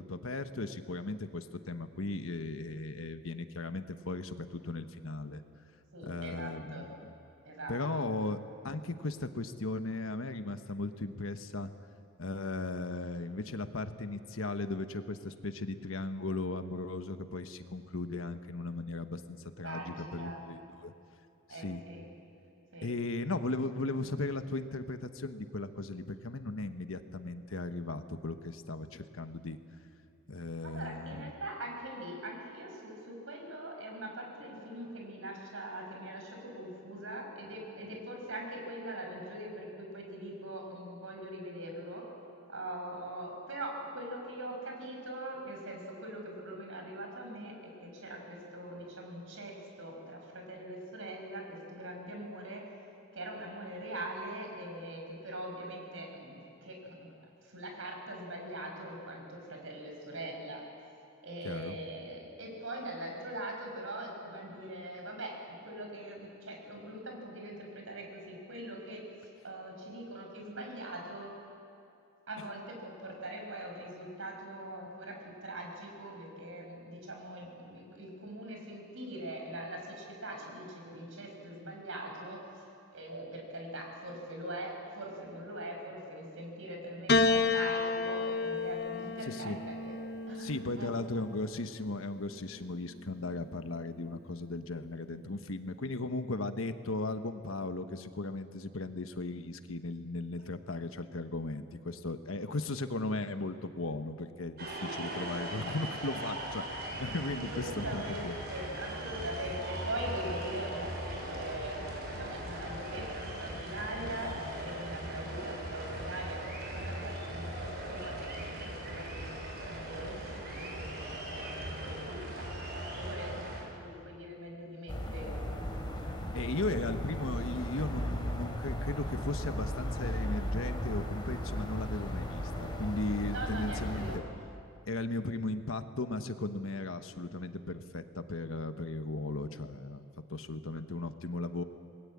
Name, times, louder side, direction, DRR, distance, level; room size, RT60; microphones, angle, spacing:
voice 1, 0.0-5.4 6.0-7.1 7.7-8.4 8.6-11.7 12.2-20.9 21.5-21.8 22.8-29.6 30.3-31.3 61.4-61.8 72.4-72.5 89.3-89.6 90.4-108.4 126.3-134.1 134.9-141.6, left 2 dB, 70° left, 9 dB, 1.2 m, -37 dB
voice 2, 5.9-6.9 7.4-8.1 19.6-20.4 21.5-22.0 22.7-22.9 30.6-42.1 42.5-52.6 53.1-57.1 57.4-60.7 61.2-69.0 69.4-71.3 72.3-82.6 82.9-90.0 90.3-90.9 100.4-100.5 107.3-123.4 123.8-125.5 133.3-134.2, right 1 dB, 70° right, 2 dB, 5.8 m, -42 dB
Piano, 87.1-91.6 92.6-93.4, left 3 dB, 50° left, 1.1 m, -31 dB
sound 1, 104.6-123.6, right 1 dB, 55° right, 6.5 m, -40 dB
sound 2, 124.9-134.2, equal, 25° left, 3.2 m, -36 dB
27.5 x 21.0 x 8.7 m, 2.7 s
head